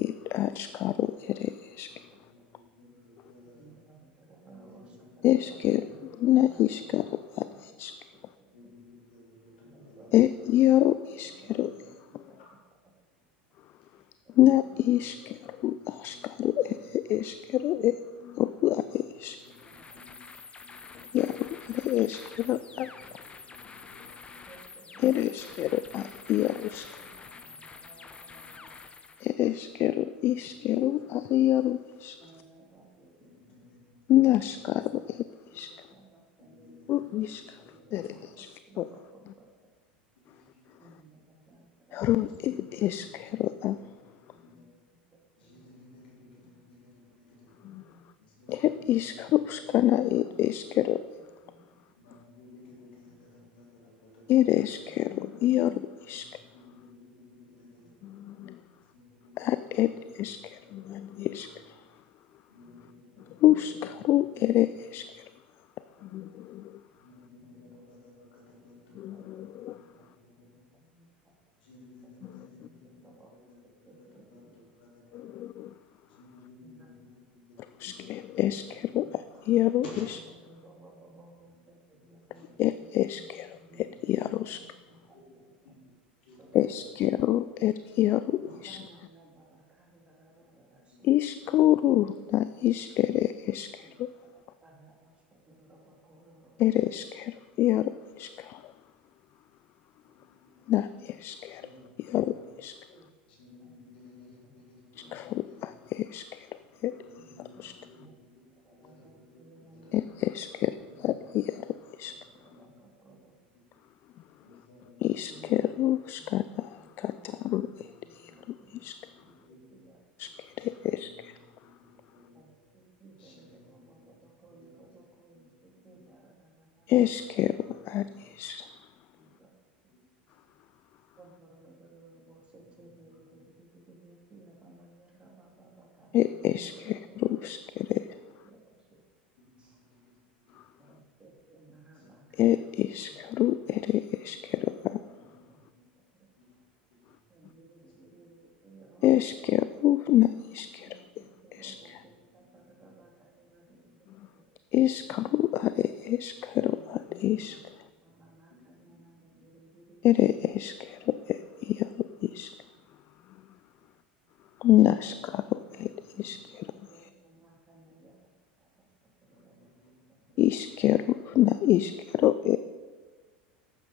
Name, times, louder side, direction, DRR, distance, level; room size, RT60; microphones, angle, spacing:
voice 1, 0.0-1.9 5.2-7.9 10.1-11.7 12.1-12.2 14.3-19.4 21.1-22.9 25.0-26.9 29.2-32.2 34.1-35.2 35.5-35.9 36.9-37.6 37.9-38.1 38.4-38.5 38.8-38.9 41.9-43.8 47.6-47.8 48.5-51.0 54.3-56.3 58.0-58.6 59.4-59.9 60.2-61.8 63.4-65.1 66.0-66.8 68.9-69.8 75.1-75.7 77.8-80.2 82.6-84.6 86.5-88.8 91.0-94.1 96.6-98.7 100.7-101.6 102.0-102.7 105.0-106.5 106.8-107.0 107.6-107.7 109.9-112.1 115.0-117.7 118.1-118.3 118.8-119.0 120.2-121.3 126.9-128.7 136.1-138.1 142.4-145.0 149.0-150.9 151.6-151.7 154.2-154.3 154.7-157.6 160.0-162.5 164.6-166.4 167.0-167.1 170.4-172.6, left 13 dB, 45° left, 13 dB, 0.4 m, -27 dB
voice 2, 1.9-3.7 4.4-5.8 8.5-10.5 11.6-11.9 12.4-12.5 13.8-14.1 14.7-15.8 16.1-16.8 17.1-17.3 19.2-19.3 19.9-21.1 22.3-24.5 25.6-26.4 26.7-26.8 27.3-27.8 28.3-28.7 29.4-29.7 33.2-34.9 36.4-38.2 40.3-40.8 42.4-43.0 43.4-43.9 44.3-44.7 45.4-47.5 48.2-49.5 50.4-50.5 52.0-54.8 56.1-57.9 58.8-61.6 62.5-63.3 63.7-63.8 64.1-65.0 66.9-70.7 71.6-72.9 73.3-73.6 73.8-75.2 76.0-78.4 78.9-79.5 79.8-80.3 82.3-82.6 83.7-84.3 85.1-85.2 85.6-85.9 86.2-86.6 88.4-88.8 90.9-91.0 100.1-100.7 101.6-102.5 103.3-105.8 107.0-108.3 108.7-109.2 109.5-109.9 110.8-111.6 112.0-112.1 112.4-112.8 114.4-115.5 117.4-117.9 118.3-118.6 119.4-119.8 120.6-121.3 121.6-122.6 123.2-125.0 126.0-126.1 126.7-128.2 130.3-130.4 132.1-133.4 139.4-140.9 141.9-142.4 144.9-145.8 146.4-146.6 147.0-147.2 151.5-152.0 152.4-152.9 153.7-153.8 154.8-155.5 158.5-158.7 159.2-159.3 164.8-165.5 166.0-166.1 169.3-170.5, left 2 dB, 75° left, -2 dB, 3.9 m, -56 dB
voice 3, 3.5-7.7 8.1-8.5 9.6-10.5 10.8-12.4 14.2-14.3 14.7-14.8 19.6-20.0 21.4-21.5 21.8-22.2 23.2-23.3 24.3-25.4 25.7-26.7 27.0-28.8 32.2-33.7 34.5-35.1 35.5-37.2 37.6-38.1 38.7-39.5 40.8-43.4 43.8-43.9 44.3-44.7 45.1-45.5 46.4-46.5 47.7-48.0 48.8-48.9 51.1-52.1 53.0-53.2 53.8-53.9 54.8-55.4 57.8-57.9 58.3-58.8 62.6-62.8 66.5-66.9 67.4-67.8 68.5-69.2 69.7-70.0 70.3-70.4 70.7-71.3 72.3-73.3 73.8-74.6 76.6-77.2 78.5-79.2 80.1-80.2 80.5-84.6 84.9-85.6 86.4-86.6 88.6-91.1 91.8-92.1 92.4-92.8 93.8-93.9 94.6-96.6 102.8-103.1 103.6-103.8 104.4-104.5 105.0-105.3 107.1-107.7 107.9-108.2 108.6-111.7 112.1-113.3 115.2-115.9 116.2-118.9 119.3-120.0 120.8-120.9 122.3-126.9 127.7-127.8 128.2-128.3 129.2-129.5 129.8-129.9 131.2-137.6 137.9-138.0 138.4-138.6 138.9-139.0 139.6-139.8 140.8-142.8 143.0-143.4 144.2-144.7 145.2-145.6 146.0-146.3 147.3-149.2 149.7-149.8 150.8-154.5 157.2-157.7 158.0-160.1 161.1-161.2 161.7-162.1 163.8-163.9 166.0-168.3 168.6-168.7 169.0-169.7 170.1-170.4, right 2 dB, 20° right, -1 dB, 3.0 m, -57 dB
sound 1, 19.4-29.3, left 4 dB, 20° left, 0.9 m, -48 dB
11.5 x 8.2 x 5.4 m, 1.4 s
hypercardioid pair, 85°, 5 cm